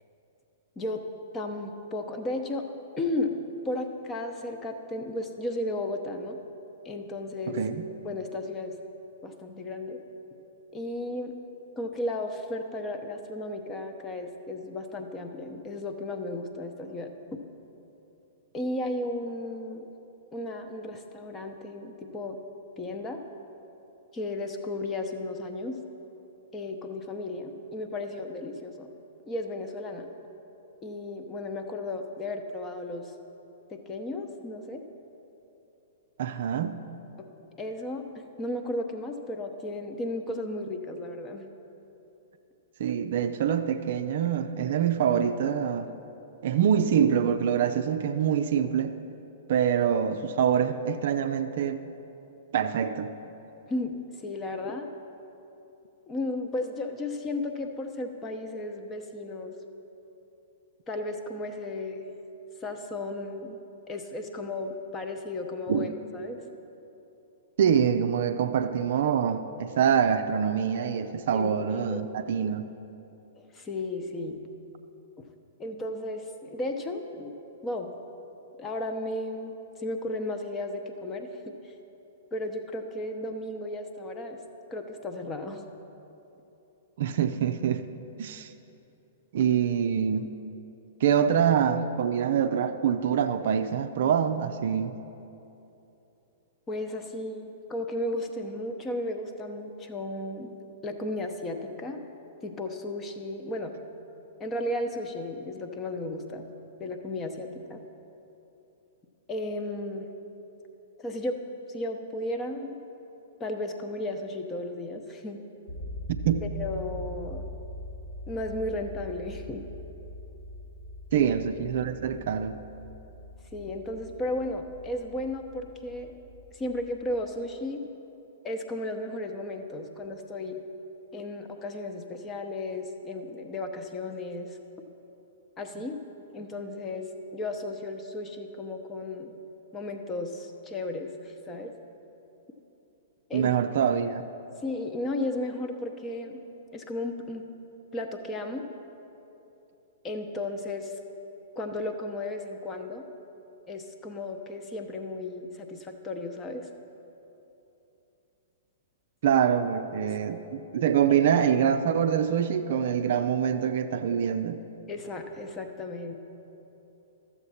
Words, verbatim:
Yo tampoco. De hecho, por acá cerca, ten- pues yo soy de Bogotá, ¿no? Ok. Entonces, bueno, esta ciudad es bastante grande. Y como que la oferta gra- gastronómica acá es, es bastante amplia. Eso es lo que más me gusta de esta ciudad. Y hay un, una- un restaurante tipo tienda que descubrí hace unos años eh, con mi familia y me pareció delicioso. Y es venezolana. Y bueno, me acuerdo de haber probado los pequeños, no sé, Ajá. eso, no me acuerdo qué más, pero tienen, tienen cosas muy ricas, la verdad. Sí, de hecho los pequeños es de mis favoritos. Es muy simple, porque lo gracioso es que es muy simple, pero su sabor es extrañamente perfecto. Sí, la verdad. Mm, Pues yo, yo siento que por ser países vecinos, tal vez como ese sazón es, es como parecido, como bueno, ¿sabes? Sí, como que compartimos esa gastronomía y ese sabor eh, latino. Sí, sí. Entonces, de hecho, wow, ahora me, sí me ocurren más ideas de qué comer, pero yo creo que domingo y hasta ahora es- creo que está cerrado. ¿Y qué otras comidas de otras culturas o países has probado? Así. Pues así, como que me gusten mucho, a mí me gusta mucho mm, la comida asiática, tipo sushi. Bueno, en realidad el sushi es lo que más me gusta de la comida asiática. Em, o sea, si yo, si yo pudiera, tal vez comería sushi todos los días, pero no es muy rentable. Sí, el sushi suele ser caro. Sí, entonces, pero bueno, es bueno porque siempre que pruebo sushi es como en los mejores momentos, cuando estoy en ocasiones especiales, en- de de vacaciones, así. Entonces, yo asocio el sushi como con momentos chéveres, ¿sabes? En- Mejor todavía. sí, y no, y es mejor porque es como un, un plato que amo. Entonces, cuando lo como de vez en cuando, es como que siempre muy satisfactorio, ¿sabes? Claro, porque Sí. se combina el gran sabor del sushi con el gran momento que estás viviendo. Esa, exactamente.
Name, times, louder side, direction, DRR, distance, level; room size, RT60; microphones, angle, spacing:
voice 1, 1.3-2.7 3.0-3.4 3.6-6.4 6.8-7.6 8.0-8.8 9.2-10.0 10.7-11.3 11.8-17.4 18.5-19.8 20.3-22.4 22.8-23.2 24.1-25.8 26.5-28.9 29.3-30.1 30.8-33.1 33.7-34.8 37.2-41.5 53.7-54.0 54.2-54.9 56.1-59.6 60.9-62.1 62.6-63.6 63.9-66.4 71.3-72.1 73.3-74.4 75.2-75.3 75.6-77.4 77.6-78.0 78.6-81.7 82.3-84.4 84.7-85.6 96.7-100.5 100.8-102.0 102.4-103.8 104.4-106.4 106.8-107.8 109.3-110.1 111.0-111.4 111.7-112.8 113.4-115.5 116.6-117.5 118.3-119.7 121.1-121.6 123.5-126.1 126.5-127.8 128.4-130.6 131.1-134.6 135.6-136.0 136.3-137.1 137.3-139.4 139.7-141.7 143.3-143.5 144.6-146.4 146.7-147.4 147.9-148.6 150.0-150.9 151.6-153.0 153.7-156.7 160.0-160.4 164.9-166.2, left 2 dB, 20° left, 5 dB, 0.8 m, -34 dB
voice 2, 7.5-7.8 36.2-36.8 42.8-45.9 46.4-48.9 49.5-51.8 52.5-53.1 65.7-65.9 67.6-72.7 87.0-87.8 88.2-88.5 89.3-90.3 91.0-95.0 116.1-116.4 121.1-122.6 143.3-144.2 159.2-164.6, right 8 dB, 55° right, 9 dB, 0.4 m, -25 dB
sound 1, 115.7-127.6, left 1 dB, 55° left, 1.3 m, -42 dB
13.0 x 7.3 x 4.2 m, 3.0 s
figure-of-eight pair, 110°, 0 cm